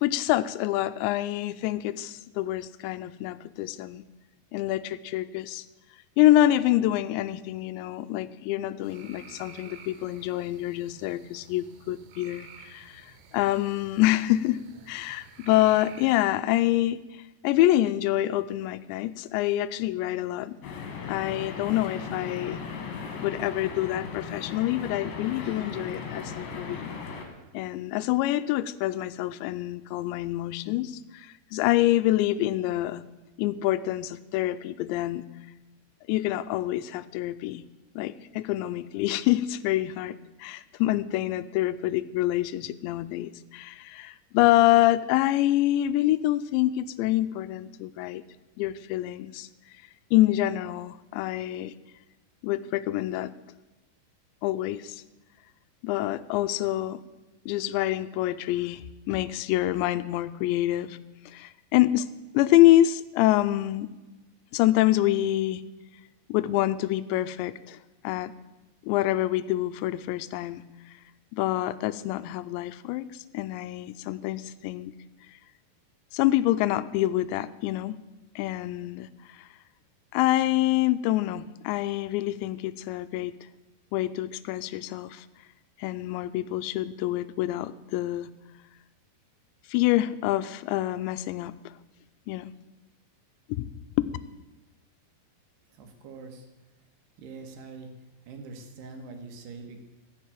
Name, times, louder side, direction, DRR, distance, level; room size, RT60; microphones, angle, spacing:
voice 1, 0.0-4.0 4.5-5.6 6.2-14.6 14.9-20.6 21.1-22.6 23.2-26.9 27.5-33.0 33.4-35.2 36.1-37.6 38.0-48.2 48.6-49.5 50.1-51.7 52.4-53.3 54.4-55.0 55.8-57.0 57.5-61.0 61.3-62.1 62.3-63.9 64.5-65.6 66.3-67.8 68.0-68.3 68.8-70.6 71.3-74.9 76.1-78.0 78.4-79.1 79.4-79.5 80.1-83.3 83.9-85.3 85.8-88.3 89.7-91.5 92.3-92.5 93.5-93.7 94.0-94.2, left 15 dB, 85° left, 13 dB, 2.8 m, -26 dB
sound 1, 8.8-16.1, right 5 dB, 90° right, 3.7 m, -51 dB
sound 2, 20.6-27.3, left 5 dB, 60° left, 3.5 m, -37 dB
voice 2, 95.7-96.5 97.2-97.9 98.3-99.8, right 4 dB, 70° right, 5 dB, 3.3 m, -43 dB
15.0 x 7.4 x 9.0 m, 1.1 s
omnidirectional pair, 5.1 m